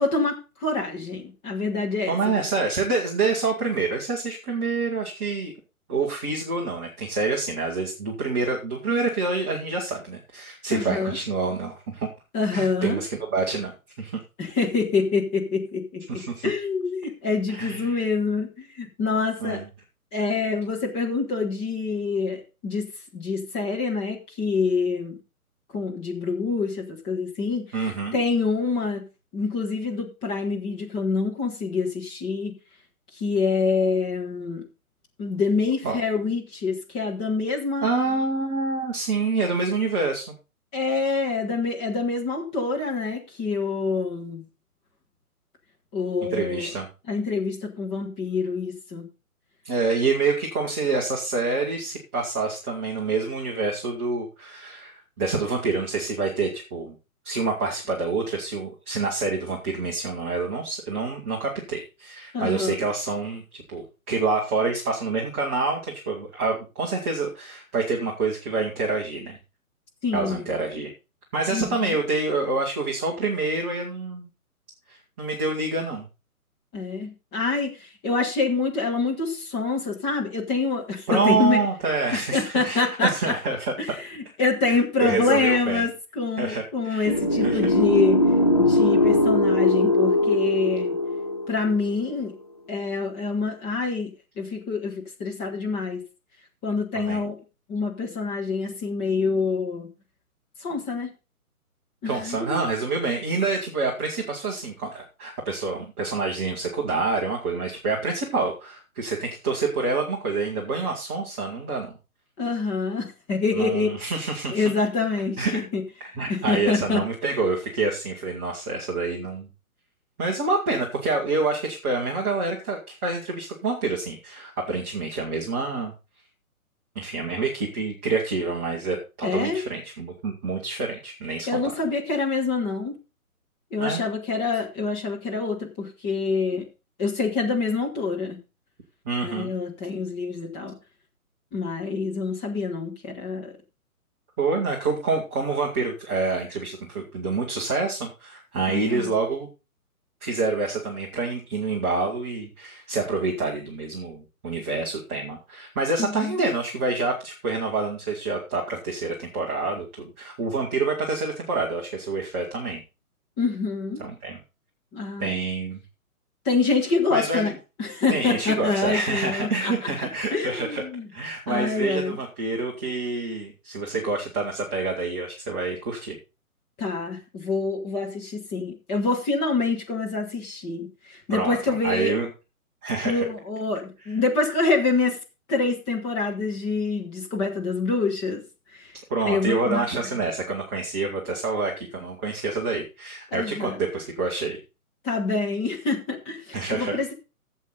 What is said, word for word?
vou tomar coragem. A verdade é essa. Mas nessa, é, você dê só o primeiro. Aí você assiste o primeiro, acho que... Ou físico ou não, né? Tem série assim, né? Às vezes do primeiro, do primeiro episódio a gente já sabe, né? Se uhum. vai continuar ou não. Uhum. Tem umas que não bate, não. É tipo isso mesmo. Nossa, é. É, você perguntou de, de, de série, né? Que, com, de bruxa, essas coisas assim. Uhum. Tem uma, inclusive do Prime Video, que eu não consegui assistir, que é... The Mayfair oh. Witches, que é da mesma... Ah, sim, é do mesmo universo. É, é da, é da mesma autora, né, que o... o... Entrevista. A Entrevista com o Vampiro, isso. É, e é meio que como se essa série se passasse também no mesmo universo do dessa do Vampiro. Eu não sei se vai ter, tipo, se uma participa da outra, se, o, se na série do Vampiro mencionam ela, eu não, eu não, não captei. Mas uhum. eu sei que elas são, tipo, que lá fora eles passam no mesmo canal, então, tipo, a, com certeza vai ter alguma coisa que vai interagir, né? Sim. Elas vão interagir. Mas essa Sim. também, eu, dei, eu, eu acho que eu vi só o primeiro e eu não, não me deu liga, não. É. Ai, eu achei muito, ela muito sonsa, sabe? Eu tenho... Pronto, eu tenho, é. eu tenho problemas com, com esse tipo de, de personagem, porque... Pra mim, é, é uma... Ai, eu fico, eu fico estressada demais. Quando tem okay. uma personagem assim, meio... sonsa, né? Sonsa, não, resumiu bem. E ainda é, tipo, é a principal, se for assim, a pessoa, um personagem secundário é uma coisa, mas, tipo, é a principal. Porque você tem que torcer por ela alguma coisa. Ainda banho uma sonsa, não dá, não. Aham. Uhum. Exatamente. Aí essa não me pegou. Eu fiquei assim, falei, nossa, essa daí não... Mas é uma pena, porque eu acho que é, tipo, é a mesma galera que, tá, que faz entrevista com o Vampiro, assim. Aparentemente, é a mesma... Enfim, a mesma equipe criativa, mas é totalmente é? diferente. Muito, muito diferente. Nem se Eu não sabia que era a mesma, não. Eu, é? achava que era, eu achava que era outra, porque eu sei que é da mesma autora. Uhum. Né? Ela tem os livros e tal. Mas eu não sabia, não, que era... Pô, né? Como, como, como o Vampiro, é, a entrevista com o Vampiro deu muito sucesso, aí eles logo... fizeram essa também para ir no embalo e se aproveitar ali do mesmo universo, tema. Mas essa tá rendendo, acho que vai já, tipo, renovada, não sei se já tá pra terceira temporada, tudo. O Vampiro vai pra terceira temporada, eu acho que esse é o Efé também. Uhum. Então tem... Ah. Tem... Tem gente que gosta, Mas, né? Tem gente que gosta. Mas Ai, veja é. do Vampiro que se você gosta de tá nessa pegada aí, eu acho que você vai curtir. Tá, vou, vou assistir sim. Eu vou finalmente começar a assistir. Depois Pronto, que eu ver. Eu... o, o, depois que eu rever minhas três temporadas de Descoberta das Bruxas. Pronto, eu vou, eu vou dar uma chance nessa, que eu não conhecia, eu vou até salvar aqui, que eu não conhecia essa daí. Aí eu te conto depois o que eu achei. Tá bem. Eu vou, pre...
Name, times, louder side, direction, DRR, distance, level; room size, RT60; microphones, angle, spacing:
voice 1, 0.0-2.2 10.7-11.2 12.3-13.0 14.4-19.6 20.1-22.9 23.1-25.2 25.7-29.0 29.3-32.5 33.2-34.6 35.2-37.9 40.7-44.4 45.9-46.7 47.1-49.1 62.3-62.7 70.0-70.4 71.5-72.0 76.7-81.6 82.1-83.4 83.8-88.2 88.6-90.9 91.5-92.3 92.7-94.1 94.4-96.0 96.6-97.4 97.7-99.9 100.6-101.1 102.0-102.6 112.4-113.9 114.5-115.8 116.3-117.0 129.2-129.6 131.5-132.9 133.7-136.6 137.0-138.4 139.2-140.7 141.5-143.5 148.7-149.1 156.0-156.4 163.4-164.0 164.9-165.4 166.4-169.9 170.3-171.1 171.5-172.2 176.8-182.2 183.0-185.2 185.5-188.4 188.7-188.9 189.2-189.8 193.3-193.8 195.0-197.1, left 4 dB, 15° left, -1 dB, 1.3 m, -26 dB
voice 2, 2.1-5.5 5.9-12.1 12.5-13.7 14.0-14.2 16.1-16.5 17.5-18.0 19.4-19.7 27.7-28.2 35.8-36.0 37.8-40.4 46.3-46.8 49.6-56.9 57.2-69.4 70.1-70.9 71.3-74.3 74.9-76.0 81.1-83.9 84.7-85.8 86.4-87.6 96.9-97.2 102.0-111.9 113.5-114.7 115.4-115.6 116.0-119.5 120.2-125.9 126.9-131.6 133.8-134.0 139.1-139.5 144.4-149.5 150.2-162.8 164.0-164.4 165.2-165.8 167.1-167.6 168.1-170.8 171.1-176.2 181.3-182.3 182.8-183.3 184.1-184.2 189.1-194.6 196.5-197.0, right 3 dB, 10° right, -2 dB, 0.7 m, -27 dB
sound 1, 87.0-92.1, left 2 dB, 30° left, 0.4 m, -21 dB
12.5 x 7.5 x 3.9 m, 0.30 s
figure-of-eight pair, 135°, 44 cm